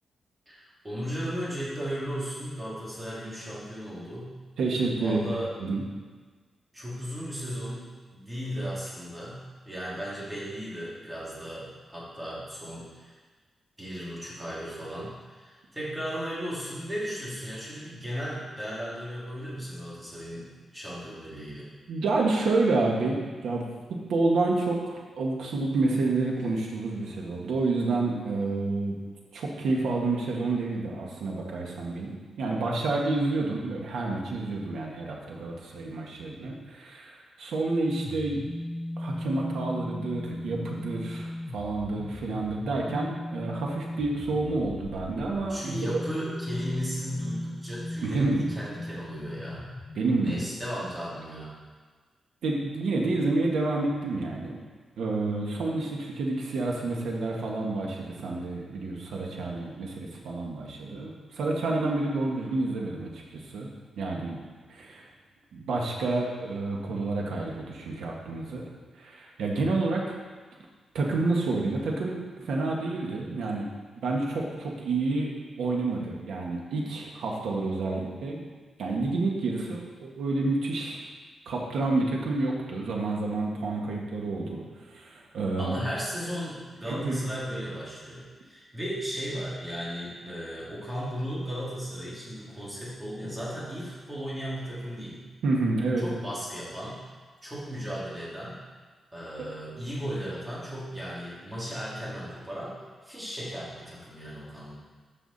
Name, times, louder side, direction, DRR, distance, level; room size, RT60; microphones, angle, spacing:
voice 1, 0.5-4.3 5.0-5.5 6.7-13.1 13.8-21.7 45.5-49.6 50.2-51.5 85.6-95.2 96.0-97.0 97.4-98.6 99.1-102.7 103.0-104.7, equal, 15° right, -7 dB, 2.8 m, -36 dB
voice 2, 4.6-5.3 5.6-5.8 21.9-23.6 24.1-29.0 29.3-38.4 39.0-45.9 48.0-48.4 49.9-50.5 52.4-54.6 55.0-63.7 64.0-64.4 64.7-65.1 65.5-68.7 68.9-70.0 70.9-73.7 74.0-78.5 78.8-81.0 81.4-85.8 86.9-87.2 95.4-96.2, right 3 dB, 90° right, -1 dB, 1.7 m, -29 dB
sound 1, 37.8-50.7, left 1 dB, 30° left, 0.5 m, -38 dB
13.5 x 5.8 x 4.3 m, 1.4 s
wide cardioid pair, 155°, 0 cm